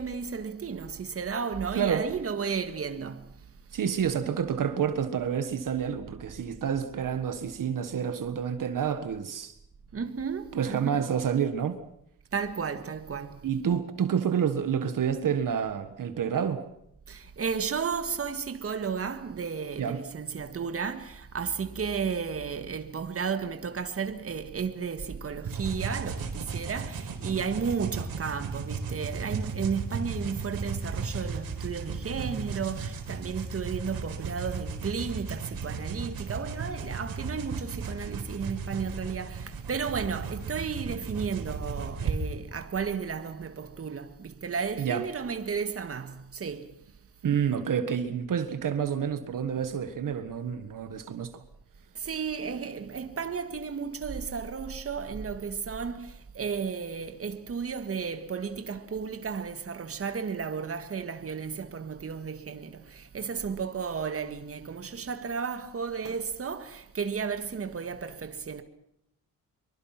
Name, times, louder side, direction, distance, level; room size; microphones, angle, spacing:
voice 1, 0.0-3.3 9.9-11.0 12.3-13.5 17.1-46.8 51.9-68.6, right 6 dB, 40° right, 1.8 m, -33 dB
voice 2, 1.7-2.1 3.7-9.5 10.5-11.8 13.4-16.6 19.8-20.0 44.8-45.1 47.2-51.4, right 8 dB, 65° right, 1.6 m, -29 dB
sound 1, 25.4-42.2, right 4 dB, 85° right, 4.2 m, -35 dB
25.0 x 24.0 x 6.0 m
wide cardioid pair, 145°, 34 cm